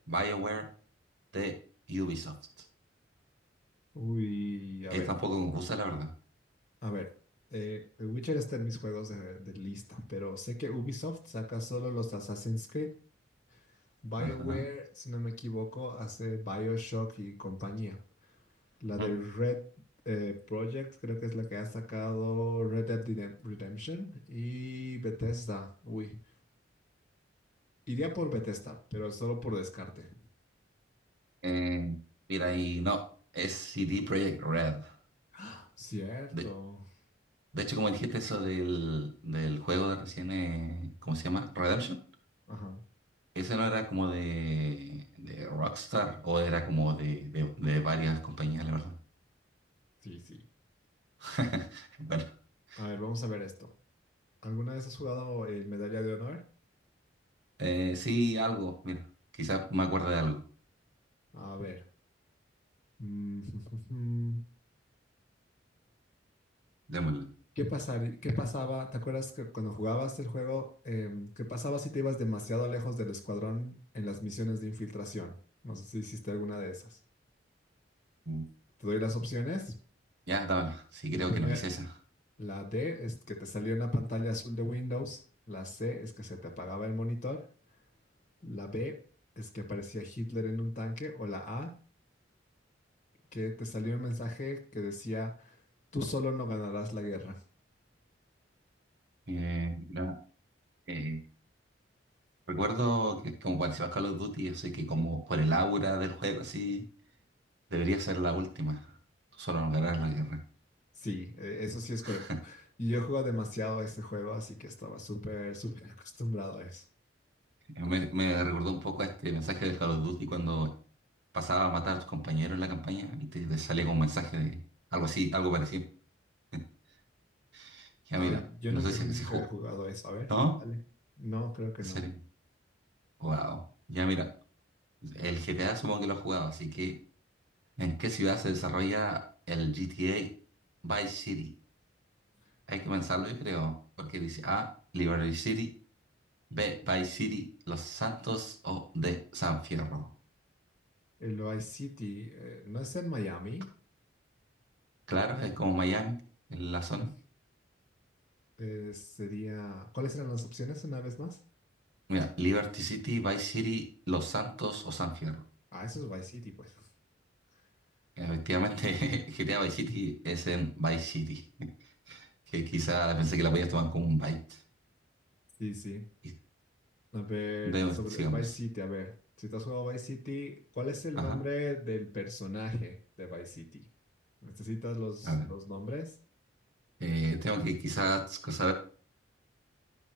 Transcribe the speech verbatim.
BioWare de Ubisoft. Uy, a Eh, ver. tampoco me gusta, la verdad. A ver. eh, el Witcher está en mis juegos de, de lista, pero sé que Ubisoft saca solo los Assassin's Creed. Ajá. BioWare, si no me equivoco, hace BioShock y compañía. La de Mm. Red eh, Project, creo que es la que ha sacado Red Dead Redem- Redemption y Bethesda. Uy, iría por Bethesda, pero solo por descarte. Eh, mira, y no, es C D Projekt Red. De, Cierto. de hecho, como dijiste eso del, del juego de recién, eh, ¿cómo se llama? Redemption. Ajá. ¿Ese no era como de, de Rockstar o era como de, de, de varias compañías, la verdad? Sí, sí. Bueno, A ver, vamos a ver esto. ¿Alguna vez has jugado el Medalla de Honor? eh, sí, algo, mira, quizás me acuerde de algo. A ver. Mm, Démosle. ¿Qué pasar, qué pasaba? ¿Te acuerdas que cuando jugabas el juego, em, qué pasaba si te ibas demasiado lejos del escuadrón en las misiones de infiltración? No sé si hiciste alguna de esas. Mm. Te doy las opciones. Ya, dale, sí, creo que no hice Primer- esa. la D es que te salió una pantalla azul de Windows. La C es que se te apagaba el monitor. La B es que aparecía Hitler en un tanque. O la A, que te salió un mensaje que decía, tú solo no ganarás la guerra. Eh, no, eh, recuerdo que como cuando se va a Call of Duty, yo sé que como por el aura del juego, así, debería ser la última. Solo no ganar la guerra. Sí, eh, eso sí es correcto. Y yo juego demasiado a este juego, así que estaba súper, súper acostumbrado a eso. Me, me recordó un poco a este mensaje de Call of Duty cuando pasaba a matar a tus compañeros en la campaña y te, te salía con un mensaje de algo así, algo parecido. Ya Ah, mira, yo no sé nunca, si se nunca he jugó. jugado eso. A ver, ¿No? dale. No, creo que ¿En no. serio? Wow. Ya mira, el G T A supongo que lo he jugado, así que ¿en qué ciudad se desarrolla el G T A Vice City? Hay que pensarlo, yo creo, porque dice A, Liberty City, B, Vice City, Los Santos o D, San Fierro. El Vice City, eh, ¿no es en Miami? Claro, es como Miami, en la zona. Eh, sería... ¿Cuáles eran las opciones una vez más? Mira, Liberty City, Vice City, Los Santos o San Fierro. Ah, eso es Vice City, pues. Efectivamente, G T A Vice City es en Vice City, que quizá pensé que la podías tomar como un byte. Sí, sí. Y A ver, de- sobre Vice sigamos. City, a ver. Si te has jugado Vice City, ¿cuál es el Ajá, nombre del personaje de Vice City? ¿Necesitas a los, ver. los nombres? Eh, tengo que quizás saber.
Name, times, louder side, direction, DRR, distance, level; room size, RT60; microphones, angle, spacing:
voice 1, 0.1-0.7 1.3-1.5 1.9-2.3 4.9-6.1 14.2-14.6 19.0-19.1 31.4-32.0 32.3-33.0 33.3-34.9 36.3-36.4 37.5-42.0 43.3-48.9 51.2-52.2 52.7-52.8 57.6-59.0 59.4-60.4 66.9-67.3 78.3-78.5 80.3-81.8 99.3-100.2 100.9-101.2 102.5-106.8 107.7-108.8 109.4-110.4 112.0-112.3 117.8-120.7 121.3-124.6 124.9-125.8 126.5-126.6 127.5-128.4 128.7-129.4 130.3-130.6 131.8-132.2 133.2-133.6 133.9-134.3 135.0-137.0 137.8-139.2 139.5-140.3 140.8-141.5 142.7-144.7 144.9-145.7 146.5-150.1 155.1-156.2 156.5-157.1 162.1-165.4 168.2-171.7 172.1-174.6 176.2-176.3 177.6-178.5 181.2-181.4 185.2-185.5 187.0-188.7, right 1 dB, 70° right, 7 dB, 1.4 m, -32 dB
voice 2, 3.9-5.1 6.8-7.1 7.5-12.9 14.0-18.0 18.8-19.6 20.0-26.2 27.9-30.1 35.3-36.8 42.5-42.8 50.0-50.4 52.8-53.7 54.4-56.5 61.3-61.8 63.0-64.4 67.6-75.3 75.6-77.0 78.8-79.7 81.1-81.6 82.4-85.2 85.5-87.5 88.4-89.0 89.4-91.8 93.3-95.5 95.9-97.4 111.0-116.8 128.2-130.3 130.6-130.8 131.2-132.0 151.2-153.7 157.0-157.1 158.6-161.4 165.7-166.9 175.6-176.0 177.1-179.1 179.4-183.8 184.4-186.1, left 1 dB, 45° left, 2 dB, 1.2 m, -36 dB
11.0 x 5.8 x 3.0 m, 0.40 s
head